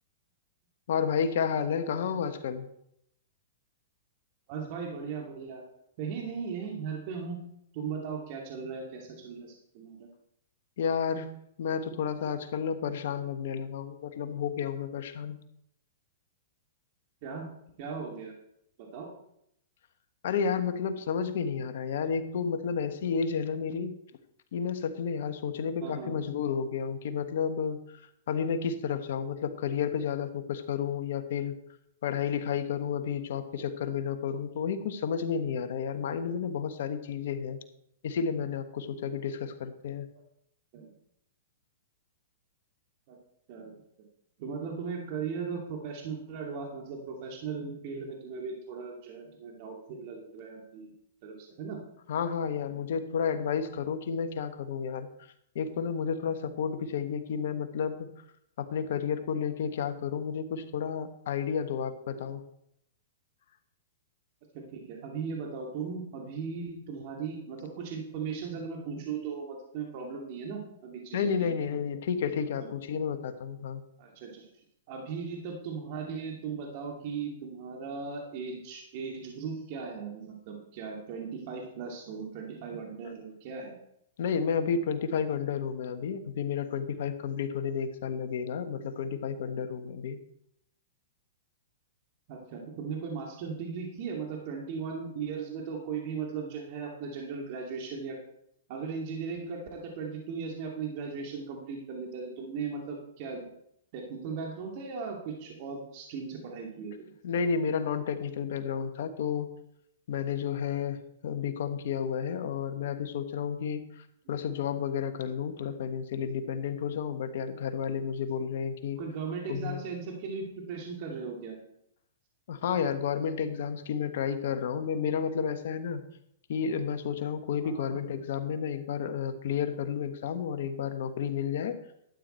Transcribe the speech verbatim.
और भाई क्या हाल है, कहाँ हो आजकल? बस भाई बढ़िया बढ़िया। कहीं नहीं, यही घर पे हूँ। तुम बताओ क्या चल रहा है, कैसा चल रहा है सब तुम्हारा। यार, मैं तो थोड़ा सा आजकल ना परेशान लगने लगा हूँ, मतलब हो गया हूँ मैं परेशान। क्या क्या हो गया, बताओ। अरे यार, मतलब समझ में नहीं आ रहा यार। एक तो मतलब ऐसी एज है ना मेरी कि मैं सच में यार सोचने पे हाँ काफी हाँ। मजबूर हो गया हूँ कि मतलब अभी मैं किस तरफ जाऊँ। मतलब करियर पे ज्यादा फोकस करूँ या फिर पढ़ाई लिखाई करूँ, अभी जॉब के चक्कर में ना पड़ूँ। तो वही कुछ समझ में नहीं आ रहा है यार, माइंड में ना बहुत सारी चीजें हैं। इसीलिए मैंने आपको सोचा कि डिस्कस करते हैं। अच्छा अच्छा। तो मतलब तुम्हें करियर और प्रोफेशनल एडवांस, मतलब प्रोफेशनल फील्ड में तुम्हें भी थोड़ा जो है तुम्हें डाउटफुल लग रहा है अपनी तरफ से, है ना। हाँ हाँ यार, मुझे थोड़ा एडवाइस करो कि मैं क्या करूँ यार। एक तो ना मुझे थोड़ा सपोर्ट भी चाहिए कि मैं मतलब अपने करियर को लेके क्या करूँ। मुझे कुछ थोड़ा आइडिया दो, आप बताओ। अच्छा ठीक है, अभी ये बताओ तुम अभी तुम्हारी मतलब कुछ इन्फॉर्मेशन अगर मैं पूछूं तो मतलब तुम्हें प्रॉब्लम नहीं है ना अभी नहीं चीजों नहीं नहीं की। नहीं नहीं नहीं, ठीक है ठीक है, आप हाँ। पूछिए, मैं बताता हूँ, हाँ। अच्छा अच्छा। अभी तब तुम्हारे तुम बताओ कि तुम्हारा एज एज ग्रुप क्या है अभी, मतलब क्या ट्वेंटी फाइव प्लस हो, ट्वेंटी फाइव अंडर हो, क्या है। नहीं, मैं अभी ट्वेंटी फाइव अंडर हूँ। मैं अभी अभी मेरा ट्वेंटी फाइव कंप्लीट होने में एक साल लगेगा, मतलब ट्वेंटी फाइव अंडर हूँ मैं अभी। अच्छा, तो तुमने कोई मास्टर्स डिग्री की है, मतलब ट्वेंटी वन ईयर्स में तो कोई भी मतलब जो है अपना जनरल ग्रेजुएशन या अगर इंजीनियरिंग करता है तो ट्वेंटी टू ईयर्स में अपनी ग्रेजुएशन कंप्लीट कर लेता है। तो तुमने मतलब क्या टेक्निकल बैकग्राउंड था या कुछ और स्ट्रीम से पढ़ाई की है तुमने। नहीं नहीं, मेरा नॉन टेक्निकल बैकग्राउंड था। तो मैंने जो है बीकॉम किया हुआ है, और मैं अभी सोच रहा हूँ कि थोड़ा सा जॉब वगैरह कर लूँ, थोड़ा फाइनेंशियल इंडिपेंडेंट हो जाऊँ। बट यार घर वाले मुझे बोल रहे हैं कि कोई गवर्नमेंट एग्जाम तुम्हें। से इन सब के लिए प्रिपरेशन कर रहे हो क्या। हाँ यार, गवर्नमेंट एग्जाम्स की मैं ट्राई कर रहा हूँ। मैं मेरा मतलब ऐसा है ना कि मैं सोच रहा हूँ कोई भी हाँ हाँ। गवर्नमेंट एग्जाम में मैं एक बार क्लियर कर लूँ एग्जाम, और एक बार नौकरी मिल जाए।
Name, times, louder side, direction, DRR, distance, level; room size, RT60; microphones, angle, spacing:
voice 1, 0.9-2.7 10.8-11.3 11.6-15.4 20.2-23.9 24.5-28.0 28.3-31.5 32.0-37.6 38.0-40.1 52.1-55.1 55.5-58.0 58.6-62.4 71.1-73.8 84.2-90.2 107.2-109.5 110.1-111.0 111.2-119.0 119.5-119.8 122.5-126.0 126.5-131.8, left 7 dB, 65° left, 9 dB, 1.3 m, -31 dB
voice 2, 4.5-5.6 6.0-7.4 7.7-10.1 17.2-17.5 17.8-18.3 18.8-19.1 25.8-26.1 40.7-40.9 43.1-43.2 43.5-44.1 44.4-50.9 51.2-51.8 64.5-71.6 74.0-74.5 74.9-83.7 92.3-98.2 98.7-103.4 103.9-107.1 119.0-121.6 127.6-127.9, right 5 dB, 50° right, 1 dB, 2.4 m, -37 dB
12.0 x 9.2 x 4.4 m, 0.75 s
hypercardioid pair, 125°, 0 cm